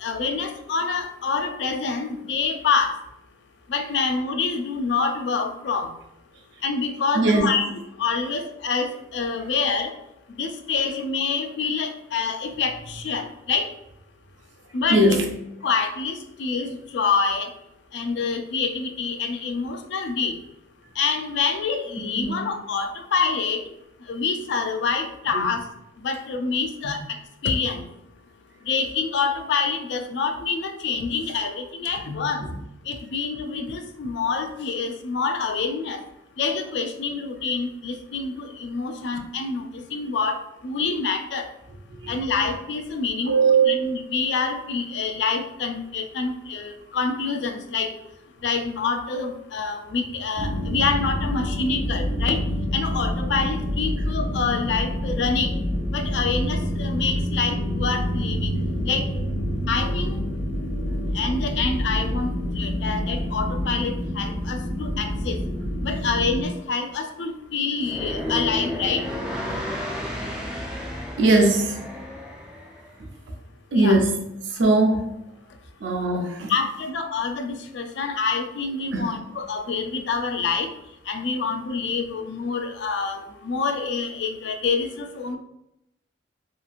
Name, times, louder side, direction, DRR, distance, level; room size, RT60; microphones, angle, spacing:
voice 1, 0.0-2.9 3.7-5.9 6.6-7.7 8.0-9.9 10.4-13.7 14.7-15.0 15.6-17.5 17.9-20.3 21.0-23.6 24.1-25.6 26.0-27.0 27.4-27.8 28.7-32.4 32.9-36.0 36.4-41.5 42.1-47.9 48.4-52.4 52.7-55.5 55.9-58.5 58.9-59.1 59.7-60.2 61.1-65.4 65.8-69.0 73.8-74.0 76.5-80.7 81.1-85.4, left 5 dB, 70° left, 6 dB, 0.4 m, -26 dB
voice 2, 7.1-7.5 14.9-15.3 22.1-22.4 25.3-25.5 32.1-32.3 41.9-42.1 43.3-43.9 71.2-71.8 73.7-74.2 74.5-75.1 75.8-76.6 78.9-79.1, right 2 dB, 90° right, 2 dB, 0.5 m, -20 dB
sound 1, 50.3-66.4, equal, 70° right, 0.9 m, -27 dB
sound 2, 67.8-72.9, left 1 dB, 5° right, 0.3 m, -32 dB
2.8 x 2.5 x 2.4 m, 0.85 s
head